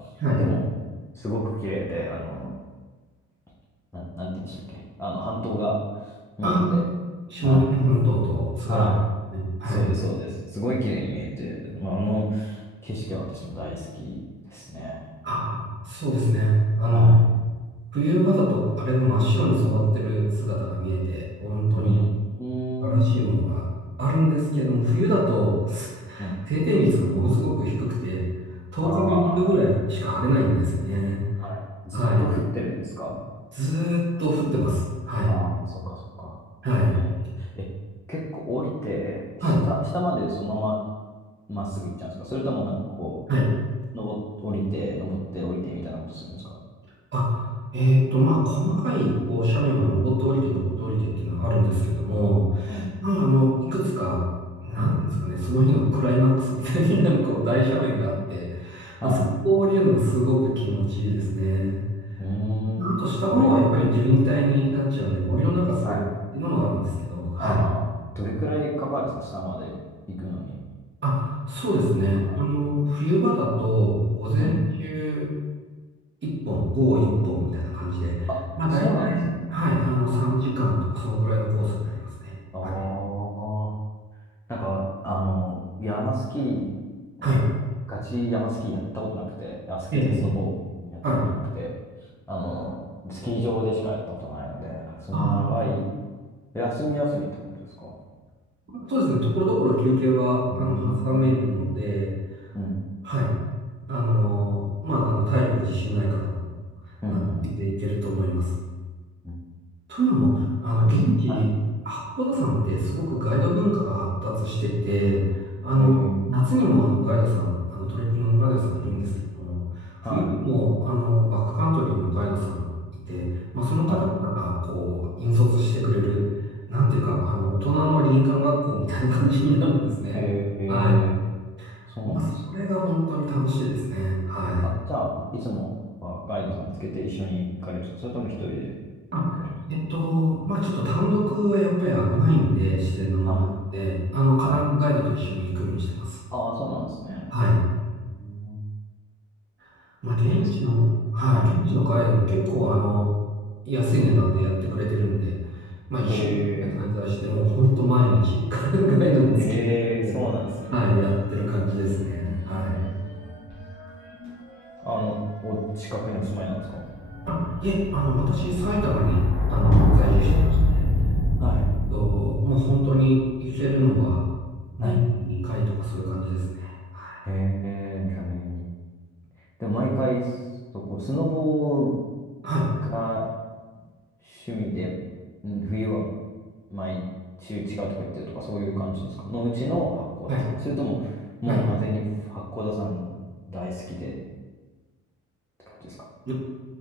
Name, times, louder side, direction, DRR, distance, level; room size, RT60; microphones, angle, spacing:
voice 1, 1.1-2.5 3.9-6.8 7.4-7.7 8.7-9.0 9.6-14.2 14.5-15.0 16.9-17.2 21.7-22.1 22.4-23.0 26.2-26.4 28.8-29.6 31.4-33.2 35.3-36.4 36.9-37.1 37.4-37.7 38.1-40.8 41.5-43.2 43.9-46.5 52.7-52.9 54.8-55.0 59.0-59.3 62.2-62.9 63.3-63.5 65.8-66.1 67.4-67.9 68.2-69.7 70.1-70.6 72.3-72.4 72.7-72.8 74.4-74.6 78.3-78.4 78.7-79.1 80.1-80.2 82.5-83.7 84.5-86.8 87.2-87.5 87.9-89.9 90.2-90.5 90.8-91.7 92.3-92.8 93.0-95.9 96.5-97.3 97.8-98.0 100.5-101.4 102.5-102.8 107.0-107.5 109.2-109.4 110.8-110.9 111.3-111.4 115.8-116.3 120.0-120.3 123.9-124.1 130.1-131.2 131.9-132.4 134.6-135.7 136.0-138.7 139.4-139.5 143.3-143.5 144.4-144.6 146.3-147.3 148.0-148.6 150.2-150.7 151.3-151.5 156.1-156.8 159.4-160.8 162.7-163.0 163.5-163.6 164.8-165.2 165.4-166.8 170.2-170.8 171.4-171.7 174.8-175.0 177.2-178.6 179.6-180.4 180.7-182.0 182.9-183.3 184.2-184.9 185.4-186.1 186.7-187.0 187.4-193.1 193.5-194.1 195.7-196.1, equal, 10° left, -7 dB, 0.6 m, -29 dB
voice 2, 6.4-6.8 7.3-8.9 9.3-9.8 15.2-17.1 17.9-21.9 22.8-23.6 24.0-31.3 31.9-32.2 33.6-35.3 36.6-36.9 39.4-39.6 43.3-43.5 47.1-47.5 47.7-54.2 54.6-62.2 62.8-66.0 66.3-67.6 71.0-75.3 76.2-78.3 78.6-82.4 82.6-82.8 87.2-87.4 89.9-90.2 91.0-91.3 95.1-95.7 98.7-102.1 103.0-103.3 103.9-106.5 107.1-108.5 109.9-111.5 111.8-116.0 116.3-122.7 123.1-126.2 126.7-130.2 130.7-131.0 131.6-134.6 139.1-143.4 143.7-146.2 147.3-147.6 150.0-153.1 153.7-155.6 155.9-156.5 156.8-159.6 160.0-160.2 160.7-162.8 167.3-169.2 169.5-170.3 170.7-170.8 171.9-174.3 174.8-177.2 182.4-182.7 190.3-190.4 191.5-191.6 196.3-196.4, equal, 40° right, -4 dB, 1.1 m, -23 dB
sound 1, 157.6-159.0 159.2-174.3 175.0-175.6, left 1 dB, 40° left, 1.4 m, -26 dB
3.5 x 2.8 x 2.5 m, 1.3 s
cardioid pair, 90°, 30 cm